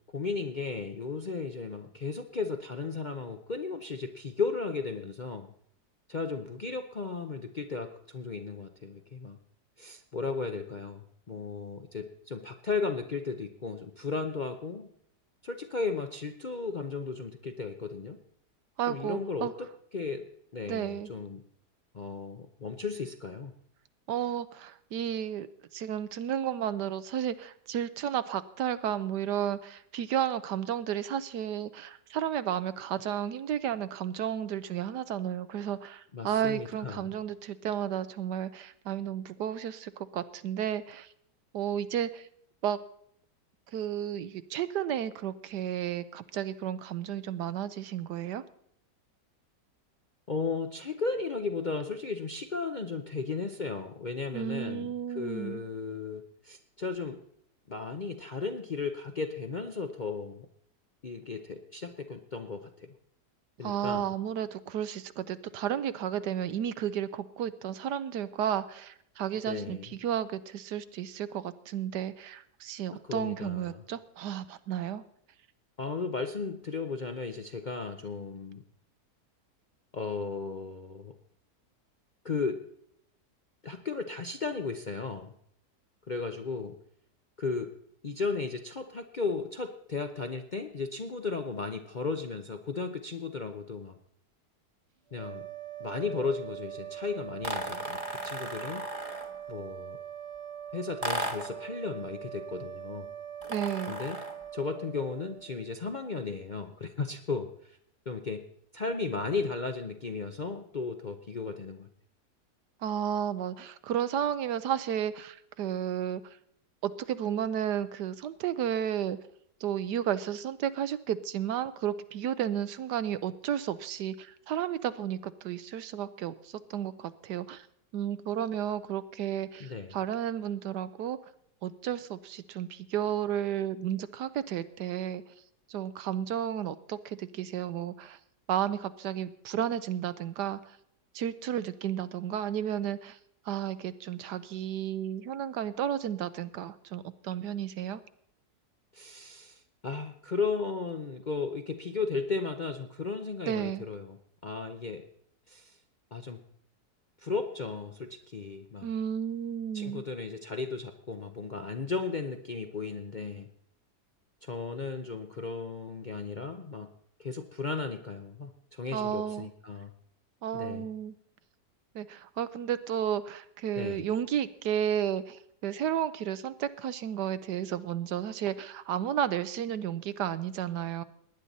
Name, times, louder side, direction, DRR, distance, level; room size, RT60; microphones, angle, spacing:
voice 1, 0.1-5.5 6.1-9.4 9.8-14.9 15.4-18.2 18.9-19.7 19.9-20.3 20.5-21.4 21.9-23.5 36.1-37.1 50.3-57.2 57.7-60.5 61.0-62.9 63.6-64.1 69.5-69.9 72.9-73.8 75.8-78.6 79.9-81.2 82.2-82.6 83.6-85.3 86.1-86.8 87.4-87.7 88.0-94.0 95.1-95.5 95.8-98.9 99.5-100.0 100.7-103.1 103.9-104.2 104.5-107.8 108.1-108.4 108.7-111.9 129.6-130.0 148.9-154.2 154.4-155.0 155.5-155.8 156.1-156.4 157.2-158.9 159.7-163.5 164.4-166.9 167.2-169.9 170.5-170.9 173.7-174.0, left 4 dB, 45° left, 5 dB, 0.6 m, -35 dB
voice 2, 18.8-19.5 20.7-21.1 24.1-25.5 25.7-41.1 41.5-42.3 42.6-42.8 43.7-48.4 54.3-55.6 63.6-75.0 103.5-104.0 112.8-116.2 116.8-119.2 119.6-127.7 127.9-131.2 131.6-135.2 135.7-138.2 138.5-140.7 141.1-143.2 143.5-148.0 153.5-153.8 158.8-160.0 168.9-169.5 170.4-171.1 171.9-181.0, right 10 dB, 80° right, 13 dB, 1.3 m, -32 dB
sound 1, 95.1-105.7, right 10 dB, 45° right, 1.4 m, -42 dB
sound 2, 97.4-99.4 101.0-101.6 103.4-104.4, equal, 25° right, 1.1 m, -36 dB
18.5 x 10.0 x 4.1 m, 0.69 s
omnidirectional pair, 1.8 m